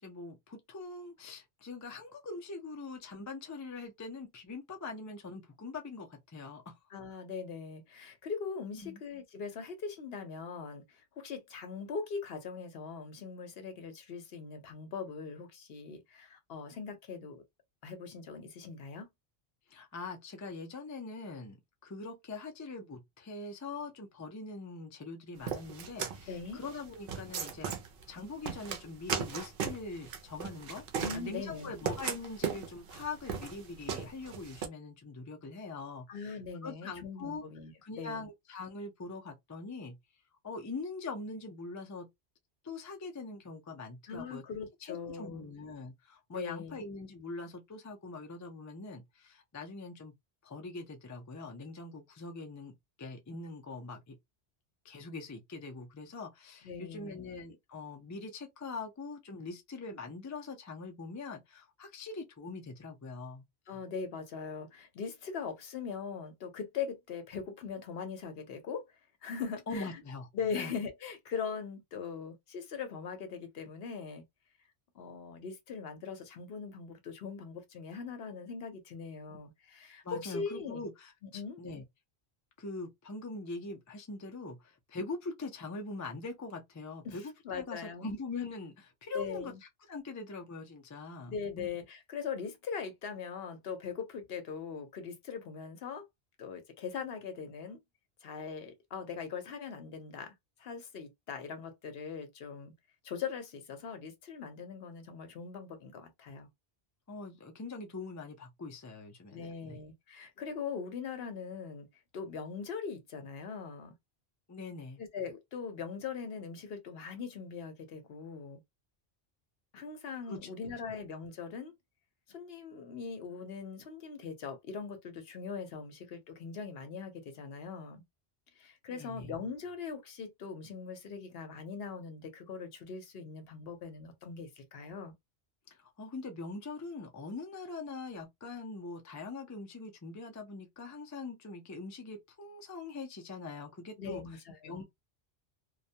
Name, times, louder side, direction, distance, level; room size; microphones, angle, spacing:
voice 1, 0.0-6.8 8.8-9.0 19.7-27.7 28.1-30.8 31.1-37.4 37.8-40.0 40.4-42.1 42.6-44.4 44.8-50.1 50.4-54.2 54.8-63.4 69.7-70.3 70.6-70.7 79.3-79.4 80.0-81.8 82.6-89.5 89.9-91.7 107.1-109.8 114.5-115.0 120.3-120.5 128.9-129.4 135.7-144.2 144.6-144.8, left 3 dB, 30° left, 0.3 m, -43 dB
voice 2, 6.9-17.4 17.8-19.1 26.3-26.6 31.0-31.7 36.1-38.3 44.1-45.5 46.3-46.8 56.6-57.3 63.7-68.8 69.2-70.0 70.3-74.2 75.0-80.8 81.2-81.6 87.0-87.2 87.4-88.1 89.1-89.6 91.3-96.0 96.4-97.8 98.2-100.3 100.6-102.7 103.0-106.5 109.3-111.9 112.1-114.0 115.0-118.6 119.7-121.7 122.3-128.0 128.6-135.1 144.0-144.8, left 5 dB, 70° left, 0.9 m, -41 dB
sound 1, 25.5-34.7, right 7 dB, 65° right, 0.7 m, -37 dB
2.3 x 2.1 x 2.6 m
omnidirectional pair, 1.1 m